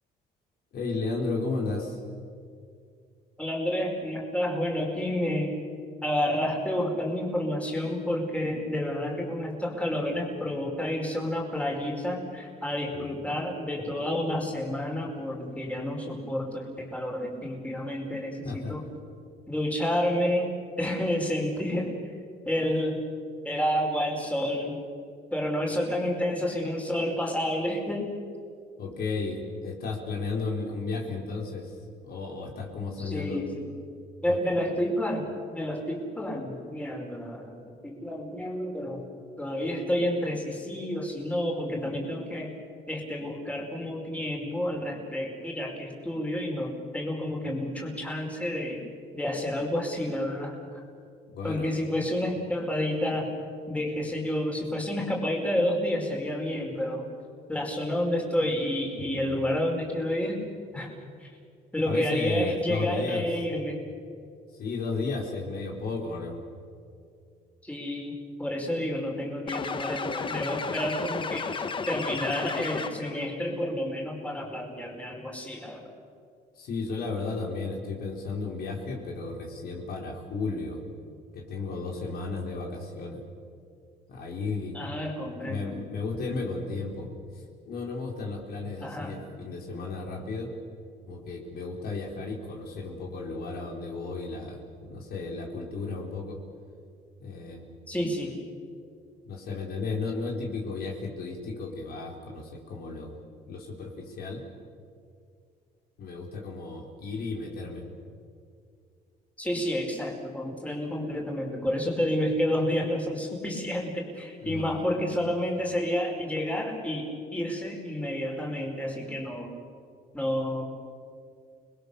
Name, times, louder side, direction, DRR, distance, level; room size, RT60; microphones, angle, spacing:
voice 1, 0.7-2.0 12.9-13.3 18.4-18.7 25.7-25.8 28.8-31.8 32.0-33.4 34.3-34.5 51.3-51.8 59.0-59.4 61.9-63.3 64.5-66.4 76.6-80.8 81.3-83.2 84.1-84.9 85.4-90.5 91.1-96.4 97.2-97.9 99.2-103.1 103.5-104.4 106.0-107.8 114.4-114.8, left 3 dB, 65° left, 0 dB, 4.6 m, -34 dB
voice 2, 3.4-5.5 6.0-18.8 19.5-21.9 22.4-23.0 23.4-24.8 25.3-28.2 33.0-33.7 34.2-39.1 39.4-42.5 42.9-48.8 49.1-50.8 51.4-53.3 53.7-57.1 57.5-60.4 60.7-60.9 61.2-61.3 61.7-63.8 67.6-68.1 68.4-75.8 84.7-85.7 88.8-89.1 97.9-98.3 109.4-119.5 120.1-120.6, left 1 dB, 10° left, 0 dB, 4.9 m, -30 dB
sound 1, 69.5-73.3, left 5 dB, 30° left, 1.2 m, -33 dB
30.0 x 21.0 x 6.9 m, 2.3 s
cardioid pair, 110°, 17 cm